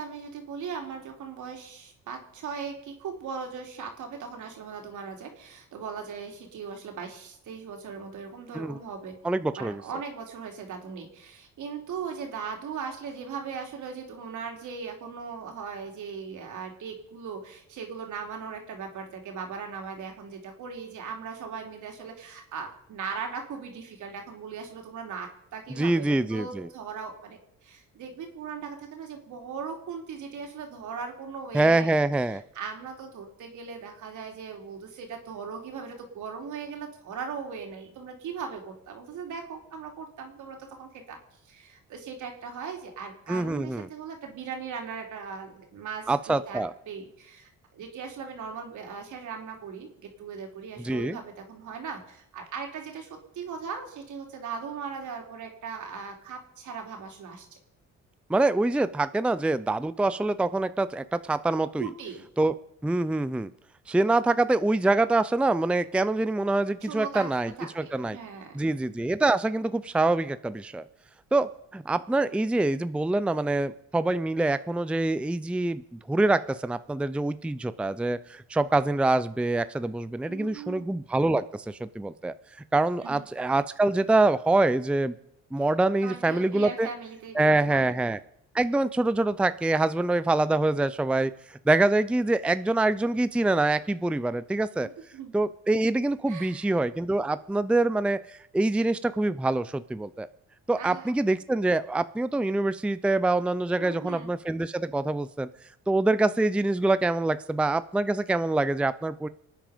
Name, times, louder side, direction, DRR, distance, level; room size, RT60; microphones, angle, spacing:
voice 1, 0.0-9.1 9.5-32.0 32.3-41.2 41.4-57.5 61.8-62.3 66.8-68.8 80.3-80.9 83.0-83.3 86.0-88.0 95.1-95.3 96.3-96.7 100.8-101.1 103.8-104.3, right 6 dB, 75° right, 3 dB, 3.3 m, -39 dB
voice 2, 9.2-9.8 25.7-26.7 31.5-32.4 43.3-43.9 46.1-46.7 50.8-51.2 58.3-61.9 62.4-62.5 62.8-63.5 63.9-68.2 68.5-70.8 71.3-82.3 82.7-85.2 85.5-86.9 87.4-88.2 88.5-91.3 91.7-94.9 95.3-100.3 100.7-105.5 105.9-109.3, right 2 dB, 5° right, 14 dB, 0.5 m, -25 dB
26.5 x 9.2 x 5.2 m, 0.74 s
cardioid pair, 90°, 30 cm